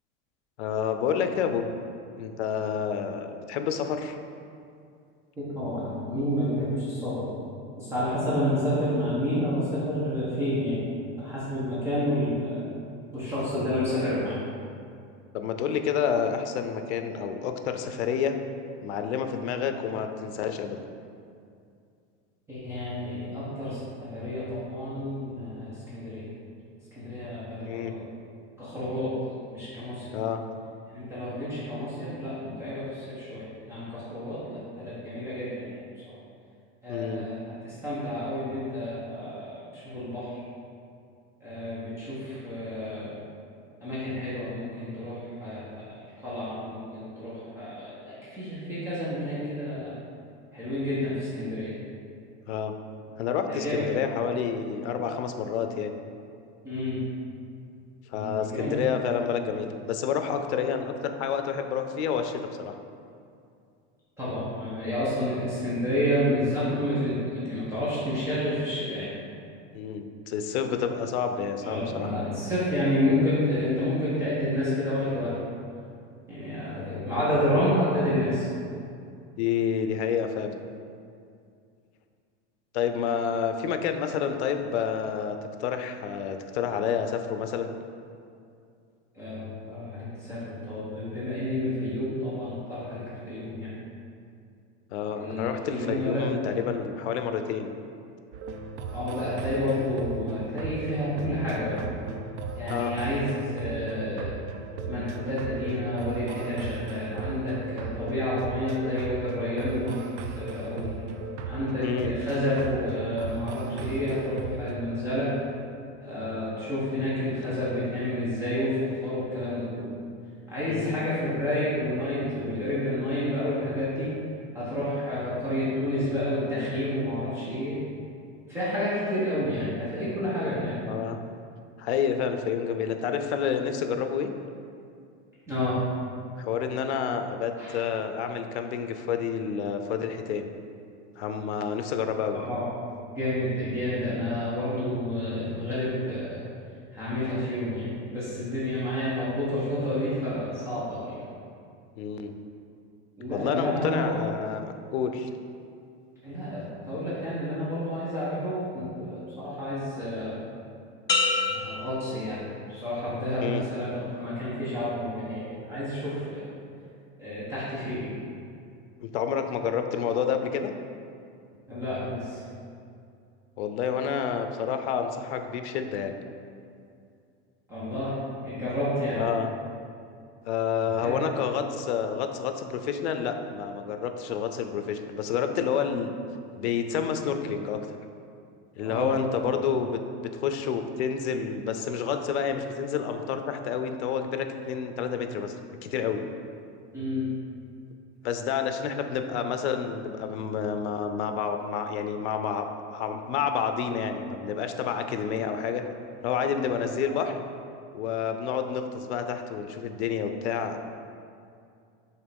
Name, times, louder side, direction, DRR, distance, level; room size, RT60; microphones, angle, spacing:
voice 1, 0.6-1.7 2.2-4.2 15.3-18.4 18.8-20.8 27.6-28.0 30.1-30.4 36.9-37.2 52.5-52.7 53.2-55.9 58.1-62.7 69.7-72.1 79.4-80.5 82.7-87.7 94.9-97.7 102.7-102.9 111.8-112.1 120.7-121.0 130.9-131.2 131.8-134.3 136.4-140.5 141.2-142.4 152.0-152.4 153.3-155.3 163.4-163.6 169.0-170.7 173.6-176.2 179.1-179.5 180.4-186.1 186.6-188.0 188.8-195.6 195.8-196.2 198.2-202.6 202.9-205.8 206.2-207.4 207.9-210.8, left 7 dB, 75° left, 7 dB, 0.6 m, -29 dB
voice 2, 5.4-7.2 7.8-10.8 11.2-12.6 13.1-14.4 22.5-26.3 26.9-28.0 28.6-29.1 29.5-30.1 30.9-35.8 36.8-40.4 41.4-43.2 43.8-49.9 50.5-51.8 53.5-53.8 56.6-57.0 58.1-58.8 64.2-69.1 71.6-75.4 76.3-78.5 89.1-93.7 95.1-96.3 98.9-101.8 102.5-104.3 104.9-110.0 110.3-110.9 111.5-115.3 116.0-119.9 120.5-124.1 124.5-127.8 128.5-130.7 135.5-135.8 137.6-137.8 142.3-142.7 143.1-146.4 146.9-151.2 153.2-154.1 156.2-160.4 161.4-166.5 167.2-168.1 171.7-172.4 177.7-179.2 180.8-181.2 188.8-189.5 196.9-197.3 207.0-207.2, left 1 dB, 10° right, -11 dB, 1.2 m, -30 dB
sound 1, 98.3-114.8, right 4 dB, 85° right, 0.7 m, -37 dB
sound 2, 161.1-162.9 163.4-163.8, left 3 dB, 10° left, 0.3 m, -29 dB
5.6 x 3.7 x 5.2 m, 2.4 s
supercardioid pair, 160°, 34 cm